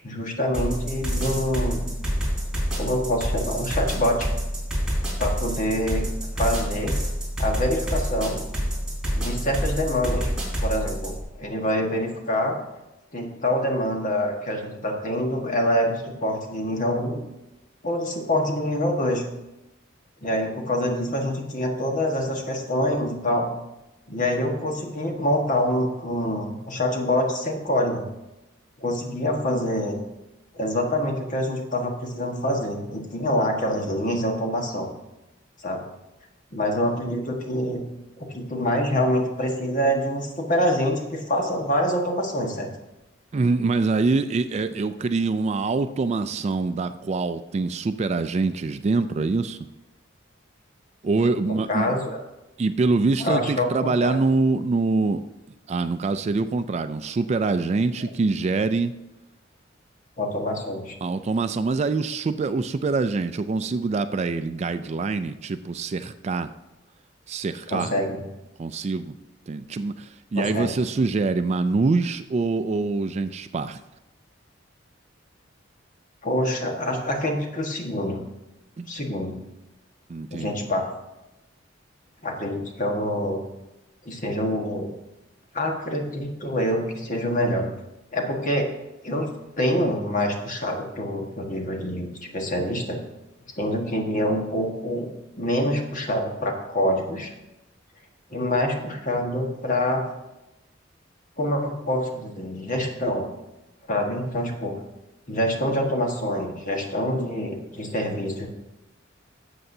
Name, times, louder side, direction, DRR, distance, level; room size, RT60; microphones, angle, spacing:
voice 1, 0.0-1.9 2.8-4.3 5.2-6.1 6.4-7.0 7.4-8.4 9.1-10.3 10.6-12.6 13.1-17.2 17.8-19.2 20.2-23.5 24.1-28.0 28.8-29.9 30.5-34.9 35.6-35.8 36.5-37.8 38.2-42.7 51.4-52.2 53.2-53.7 54.0-54.2 60.2-60.9 67.7-68.2 70.3-70.7 76.2-78.2 78.9-79.3 80.3-80.8 82.2-83.4 84.0-84.9 85.5-87.7 88.1-88.7 89.0-89.3 89.6-93.0 93.6-95.1 95.4-97.3 98.3-100.0 101.4-103.3 103.9-104.8 105.3-108.5, left 1 dB, 40° left, 2 dB, 1.5 m, -26 dB
sound 1, 0.5-11.2, equal, 5° right, 3.6 m, -27 dB
voice 2, 43.3-49.6 51.0-52.0 52.6-55.2 55.7-58.9 61.0-66.5 67.3-67.9 68.6-69.1 69.5-73.8 78.8-78.9 80.1-80.7, right 3 dB, 35° right, 11 dB, 0.3 m, -24 dB
12.5 x 7.8 x 2.7 m, 0.97 s
head